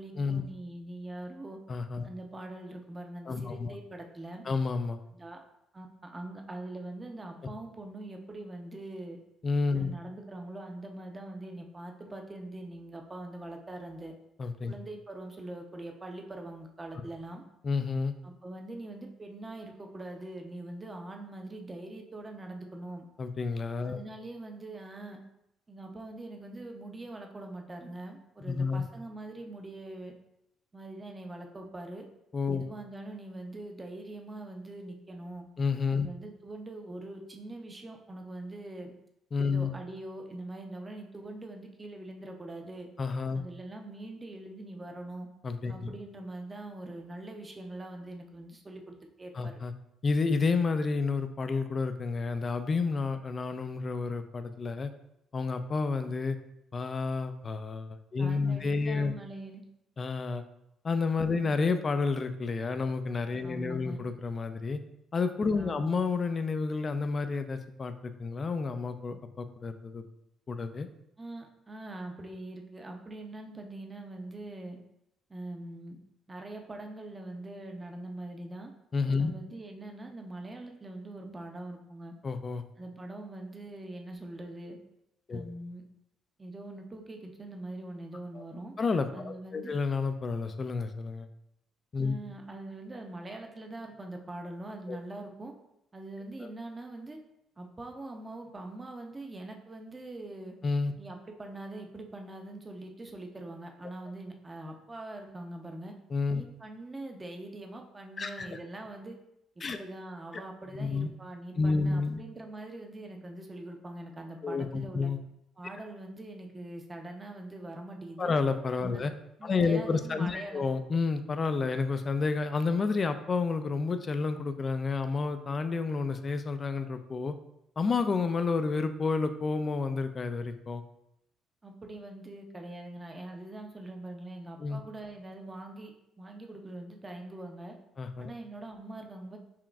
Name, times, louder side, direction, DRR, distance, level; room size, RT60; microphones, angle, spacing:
voice 1, 0.0-1.6 2.0-4.4 5.1-5.4 5.7-9.2 9.7-14.1 14.6-17.4 18.2-23.1 23.8-25.2 25.7-30.1 30.7-32.1 32.5-35.5 36.0-38.9 39.4-42.9 43.4-45.3 45.7-49.5 58.2-59.6 63.4-64.0 65.5-65.9 71.2-74.8 75.3-76.0 76.3-78.7 79.2-82.1 82.8-84.8 85.3-85.8 86.4-88.7 89.1-89.7 92.0-95.5 95.9-97.2 97.6-100.5 101.0-105.9 106.3-109.2 109.6-115.1 115.6-118.3 118.9-119.0 119.4-120.6 131.6-137.7 138.2-139.4, right 2 dB, 25° right, 3 dB, 0.6 m, -43 dB
voice 2, 1.7-2.1 3.3-3.8 4.4-5.0 9.4-9.9 14.4-14.7 17.6-18.1 23.2-24.0 28.4-28.8 32.3-32.6 35.6-36.1 39.3-39.7 43.0-43.4 45.4-45.7 49.3-49.7 50.0-54.9 55.3-56.4 56.7-59.1 60.0-60.4 60.8-64.8 65.1-70.0 70.5-70.9 78.9-79.3 82.2-82.6 85.3-85.5 88.4-88.5 88.8-91.3 91.9-92.1 94.9-95.0 96.4-96.5 100.6-100.9 106.1-106.4 108.2-108.6 109.6-109.8 110.8-111.1 111.6-112.2 114.4-115.2 118.2-119.1 119.4-127.3 127.8-130.8 134.6-134.8 138.0-138.3, left 4 dB, 40° left, 9 dB, 0.4 m, -30 dB
5.8 x 2.3 x 2.3 m, 0.81 s
supercardioid pair, 70°, 0 cm